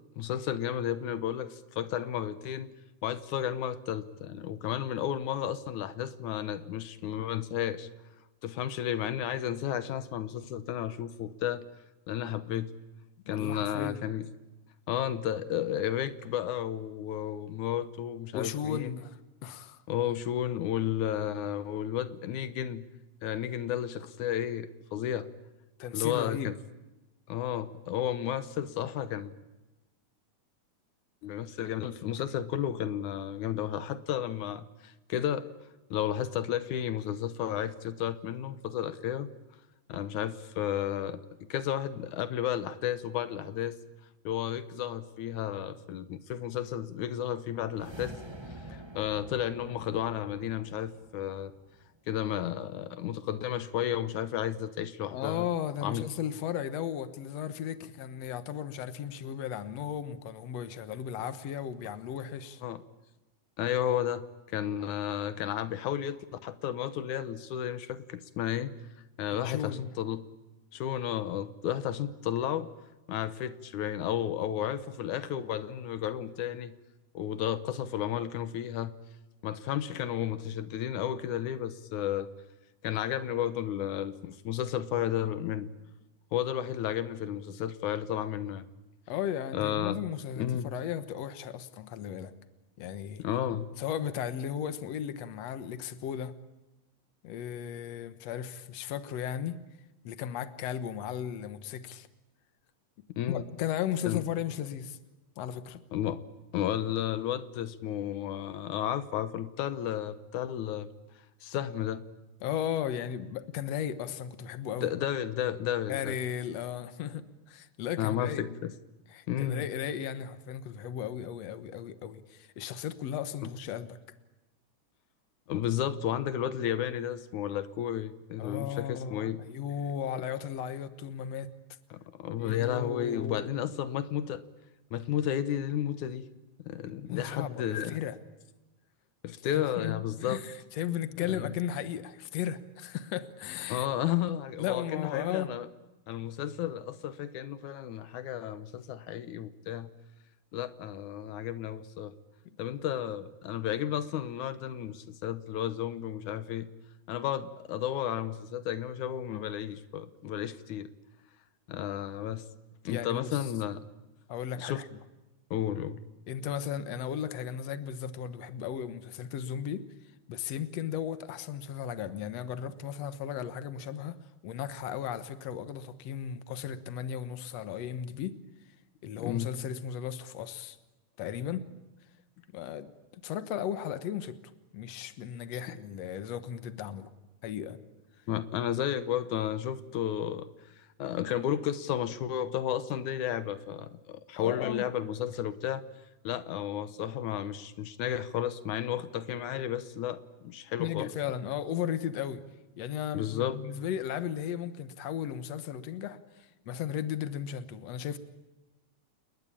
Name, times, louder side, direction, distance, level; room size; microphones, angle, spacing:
voice 1, 0.2-2.7 3.0-7.9 8.4-11.6 12.1-12.7 13.3-14.3 14.9-18.9 19.9-22.9 23.2-25.3 25.9-26.5 27.3-29.3 31.2-35.5 35.9-39.3 39.9-41.2 41.5-43.8 44.2-48.2 48.5-51.5 52.1-55.5 55.8-56.1 62.6-62.8 63.6-68.7 69.2-70.2 70.7-72.7 73.1-76.7 77.1-78.9 79.4-82.3 82.8-85.7 86.3-88.7 89.5-90.0 90.4-90.7 93.2-93.7 103.2-103.4 104.0-104.2 105.9-106.2 106.5-110.9 111.4-112.0 114.8-116.2 118.0-118.7 119.3-119.7 125.5-129.4 131.9-134.4 134.9-136.3 136.7-138.0 139.2-140.4 141.2-141.5 143.7-145.7 146.1-149.9 150.5-152.1 152.6-156.7 157.1-160.9 161.7-162.4 162.8-163.8 164.6-164.8 165.5-166.0 179.2-179.5 188.3-190.5 190.8-195.8 196.2-201.1 203.1-203.6, left 10 dB, 90° left, 2.5 m, -32 dB
voice 2, 13.3-14.0 18.3-19.2 19.4-19.8 25.8-26.5 55.1-62.6 69.3-69.9 89.1-92.3 92.8-93.3 93.8-96.3 97.2-99.6 100.0-102.1 103.3-105.0 105.4-105.8 112.4-114.9 115.9-118.5 119.1-124.0 128.4-131.5 132.4-133.5 136.8-138.2 139.6-143.9 144.6-145.5 162.9-163.5 164.3-165.0 166.3-169.9 170.3-178.4 179.0-180.8 181.2-181.7 182.5-184.4 184.7-187.1 187.4-187.8 194.4-194.9 200.8-202.4 202.8-208.2, left 9 dB, 65° left, 2.3 m, -35 dB
sound 1, 47.7-52.1, right 1 dB, 20° right, 0.8 m, -47 dB
29.5 x 20.5 x 8.7 m
omnidirectional pair, 3.4 m